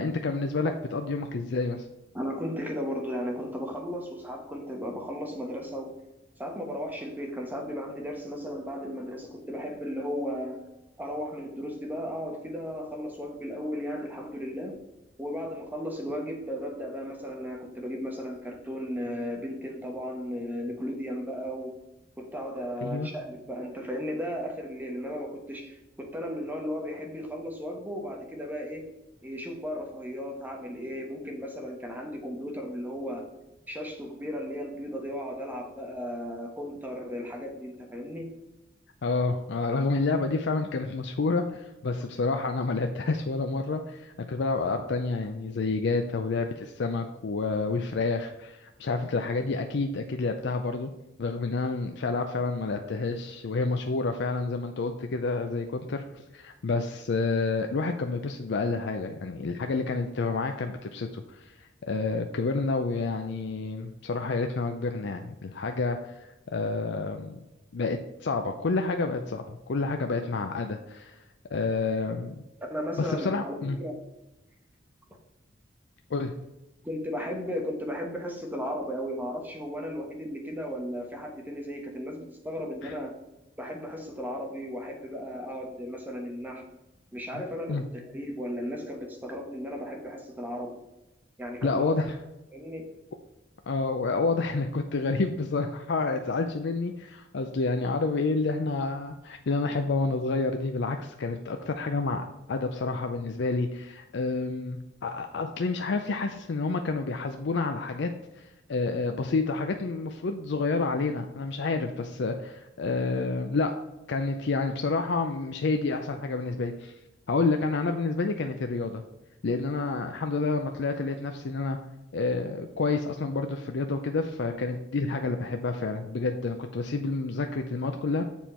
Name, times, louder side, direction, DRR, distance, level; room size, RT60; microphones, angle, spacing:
voice 1, 0.0-1.9 22.8-23.1 39.0-50.9 51.2-67.4 67.7-71.2 71.5-72.4 73.0-73.8 76.1-76.3 82.8-82.9 87.3-87.4 87.7-87.8 91.6-92.2 93.7-108.1 108.4-113.7 114.1-116.9 117.3-119.0 119.4-121.8 122.1-128.2, left 3 dB, 65° left, 5 dB, 0.5 m, -29 dB
voice 2, 2.1-5.9 6.4-10.6 11.0-14.8 15.2-21.8 22.2-28.8 29.2-33.3 33.7-38.3 72.7-74.0 76.8-83.1 83.6-86.6 87.1-90.8 91.4-91.9 92.5-92.8, equal, 10° right, 1 dB, 1.1 m, -35 dB
7.2 x 4.4 x 4.4 m, 0.99 s
head